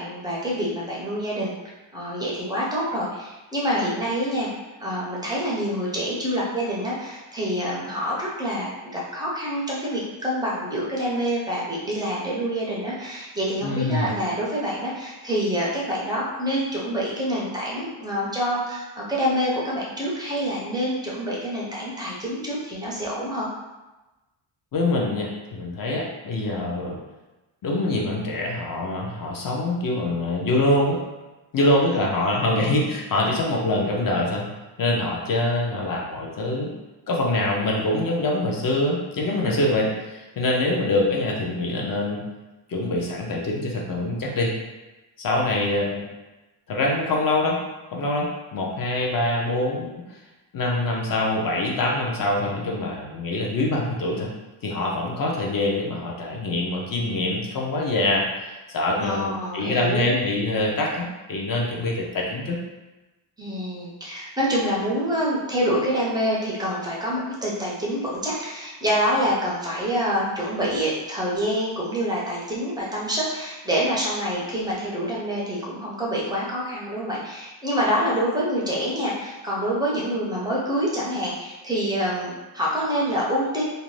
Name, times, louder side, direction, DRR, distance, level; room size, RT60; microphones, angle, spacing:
voice 1, 0.0-1.5 1.9-4.5 4.8-23.5 31.9-32.5 59.0-60.2 63.4-83.6, equal, 10° right, -6 dB, 0.4 m, -26 dB
voice 2, 13.6-14.1 24.7-27.0 27.6-31.0 31.5-34.4 34.8-36.7 37.1-42.2 42.7-44.5 45.2-46.0 46.7-47.6 47.9-50.0 50.5-54.3 54.6-58.2 58.7-62.6, left 2 dB, 45° left, -2 dB, 0.5 m, -24 dB
2.6 x 2.1 x 3.1 m, 1.1 s
wide cardioid pair, 170°, 50 cm